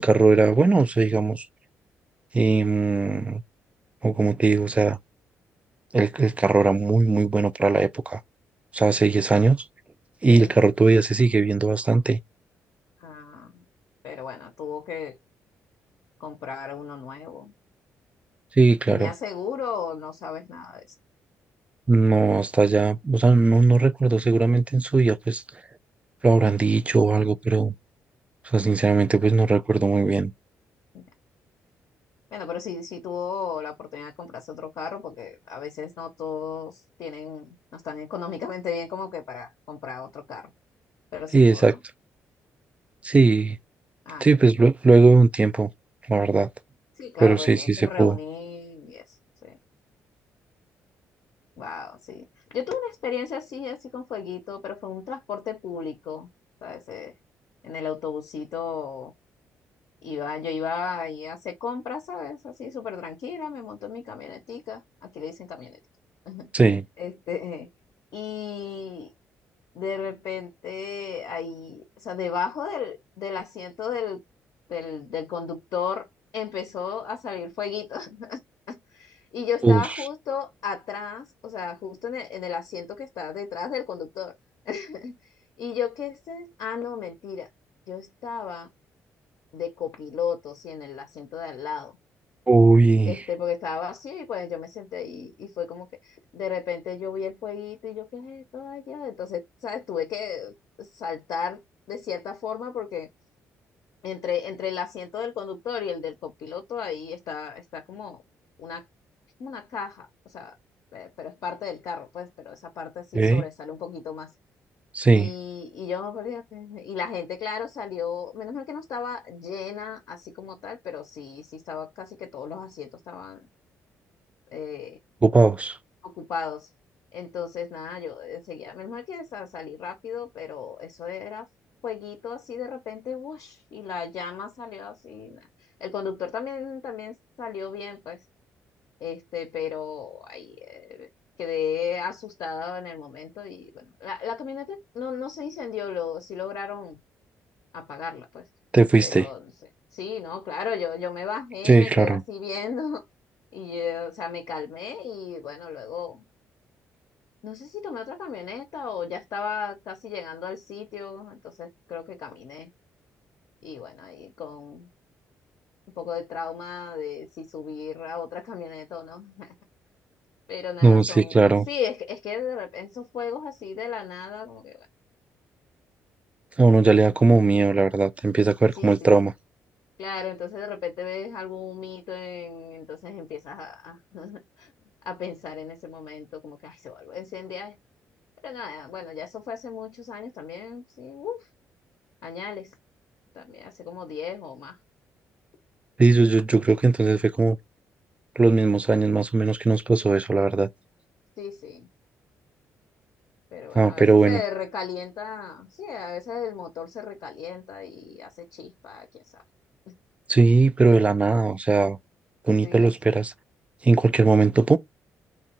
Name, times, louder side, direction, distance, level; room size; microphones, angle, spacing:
voice 1, 0.0-1.5 2.3-3.4 4.0-5.0 5.9-8.2 8.7-9.6 10.2-12.2 18.6-19.1 21.9-25.4 26.2-27.7 28.5-30.3 41.3-41.7 43.0-43.6 44.2-45.7 46.1-46.5 47.2-48.2 66.5-66.8 79.6-79.8 92.5-93.2 113.1-113.5 114.9-115.3 125.2-125.8 148.7-149.3 151.6-152.2 170.8-171.7 176.6-179.3 196.0-197.6 198.4-200.7 203.7-204.4 210.3-212.0 212.4-213.3 213.8-214.8, right 3 dB, 20° right, 0.3 m, -19 dB
voice 2, 10.3-10.6 13.0-13.6 14.0-15.2 16.2-17.5 18.9-20.8 30.9-31.0 32.3-40.5 41.1-41.8 44.1-44.3 47.0-49.2 49.4-49.6 51.6-52.3 52.5-56.3 56.6-57.1 57.6-59.1 60.0-65.8 66.3-66.5 67.0-67.7 68.1-69.1 69.7-74.2 74.7-76.1 76.3-84.3 84.7-85.2 85.6-87.5 87.9-88.7 89.5-91.9 93.0-101.6 101.9-103.1 104.0-108.2 108.6-108.8 109.4-110.5 110.9-114.3 115.1-123.5 124.5-125.0 126.0-126.7 127.1-131.5 131.8-138.2 139.0-141.1 141.4-147.0 147.7-148.4 149.0-149.4 149.9-153.0 153.5-156.2 157.4-162.7 163.6-164.9 165.9-169.5 170.5-174.9 178.7-179.3 180.0-184.7 185.0-187.8 188.4-191.5 192.2-192.7 193.3-194.8 201.4-201.9 203.5-209.4 209.9-210.0 212.6-212.9, left 7 dB, 70° left, 0.6 m, -34 dB
2.8 x 2.1 x 2.9 m
supercardioid pair, 70°, 6 cm